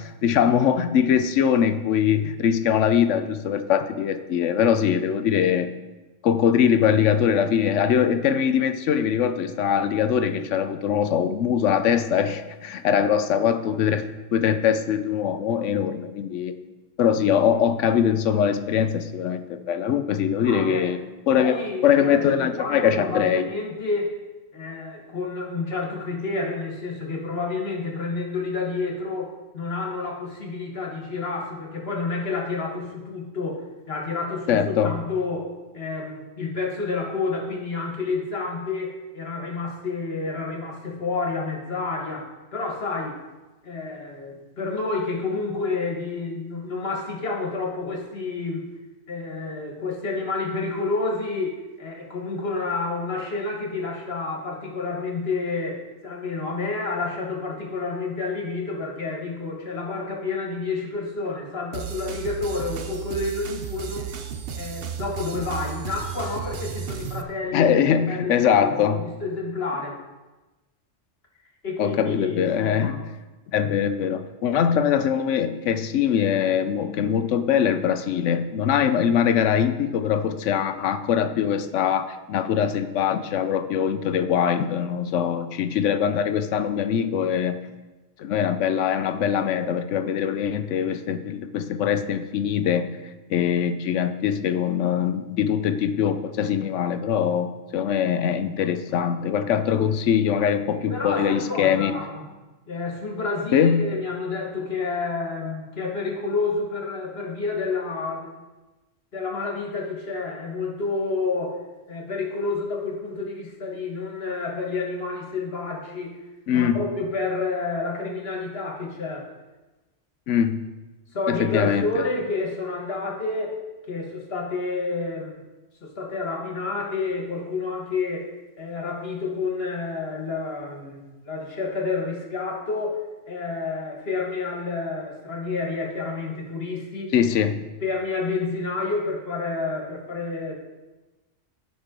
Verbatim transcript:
diciamo, di clessione in cui rischiano la vita giusto per farti divertire. Però sì, devo dire, coccodrilli poi alligatore alla fine, a livello- in termini di dimensioni mi ricordo che stava un alligatore che c'era avuto, non lo so, un muso, una testa che era grossa quanto due o tre, due, tre teste di un uomo, enorme, quindi però sì, ho, ho capito insomma l'esperienza è sicuramente bella. Comunque sì, devo dire che ora che, ora che mi metto nella Giamaica ci andrei. Probabilmente eh, con un certo criterio, nel senso che probabilmente prendendoli da dietro non hanno la possibilità di girarsi, perché poi non è che l'ha tirato su tutto, ha tirato su Certo, soltanto ehm, il pezzo della coda, quindi anche le zampe erano rimaste, erano rimaste fuori a mezz'aria. Però sai, eh, per noi che comunque di- non mastichiamo troppo questi, eh, questi animali pericolosi, è comunque una, una scena che ti lascia particolarmente, almeno a me ha lasciato particolarmente allibito, perché dico, c'è la barca piena di dieci persone, salta sull'alligatore o un coccodrillo di turno, eh, dopo dove vai? In acqua no, perché ci sono i fratelli, i Eh, gemelli, esatto, questo esemplare. E ho capito, è quindi vero, eh, insomma, è vero, è vero. Un'altra meta secondo me che è simile, mo- che è molto bella, è il Brasile. Non ha il il mare caraibico, però forse ha, ha ancora più questa natura selvaggia, proprio into the wild, non lo so. Ci, ci dovrebbe andare quest'anno un mio amico e secondo me è una bella, è una bella meta perché va a vedere praticamente queste, queste foreste infinite e gigantesche con eh, di tutto e di più, qualsiasi animale, però secondo me è interessante. Qualche altro consiglio, magari un po' più Però fuori dagli sai schemi? cosa? Eh, sul Brasile Sì? mi hanno detto che è, che è pericoloso per, per via della, della malavita che c'è, è molto eh, pericoloso da quel punto di vista lì, non eh, per gli animali selvaggi, ma Mm, proprio per eh, la criminalità che c'è. mm, So di effettivamente. persone che sono andate, che sono state, sono state rapinate, qualcuno anche eh, rapito con eh, la, la ricerca del riscatto, eh, fermi al stranieri, eh, chiaramente Sì, turisti, sì. fermi al benzinaio per fare, per fare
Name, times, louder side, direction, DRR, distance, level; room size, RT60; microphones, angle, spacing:
voice 1, 0.0-5.7 6.2-14.0 14.3-16.6 17.0-21.0 21.3-23.5 34.5-34.9 67.5-69.0 71.8-73.0 73.5-87.6 88.2-92.9 93.3-101.9 103.5-103.9 116.5-116.8 120.3-120.6 121.3-122.0 137.1-137.6, left 8 dB, 75° left, 10 dB, 0.9 m, -22 dB
voice 2, 20.4-20.9 21.3-24.1 24.5-43.2 43.6-48.7 49.1-64.1 64.5-70.0 71.6-73.0 100.9-102.3 102.7-108.3 109.1-116.2 116.5-119.3 121.1-123.6 123.9-125.4 125.8-128.3 128.6-137.1 137.8-140.6, left 3 dB, 55° left, 0 dB, 1.6 m, -29 dB
sound 1, 61.7-67.2, right 8 dB, 55° right, 0.8 m, -34 dB
12.0 x 5.4 x 3.7 m, 1.1 s
omnidirectional pair, 1.3 m